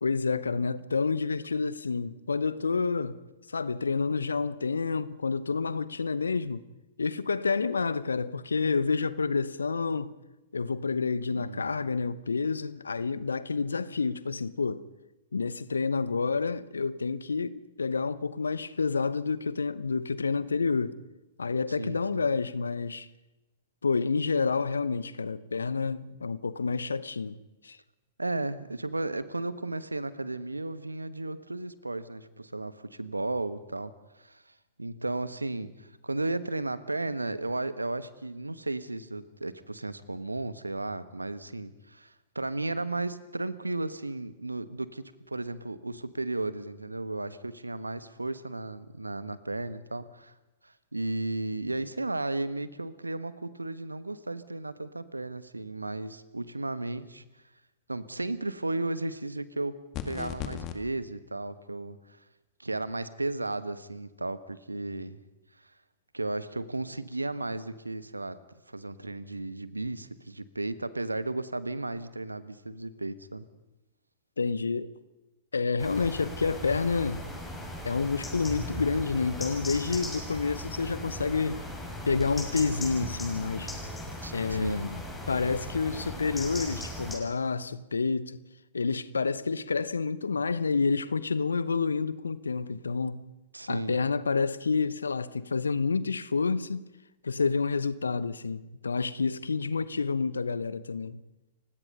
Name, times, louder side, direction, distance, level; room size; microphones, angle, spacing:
voice 1, 0.0-3.2 3.5-6.6 7.0-10.1 10.5-14.8 15.3-21.0 21.4-23.1 23.8-27.4 27.6-27.8 74.4-74.9 75.5-77.3 77.8-81.6 82.0-83.7 84.3-85.0 85.3-88.4 88.7-93.2 93.7-96.9 97.2-101.2, left 4 dB, 80° left, 0.9 m, -29 dB
voice 2, 11.3-11.6 21.8-22.3 28.2-50.3 50.6-57.2 57.9-62.2 62.6-65.2 66.1-68.4 68.7-73.5 84.2-85.0 93.5-94.0, right 2 dB, 85° right, 1.1 m, -34 dB
sound 1, 59.9-60.8, left 10 dB, 35° left, 2.2 m, -35 dB
sound 2, 75.8-87.2, left 1 dB, 10° left, 6.6 m, -38 dB
29.5 x 16.5 x 5.5 m
figure-of-eight pair, 105°, 0 cm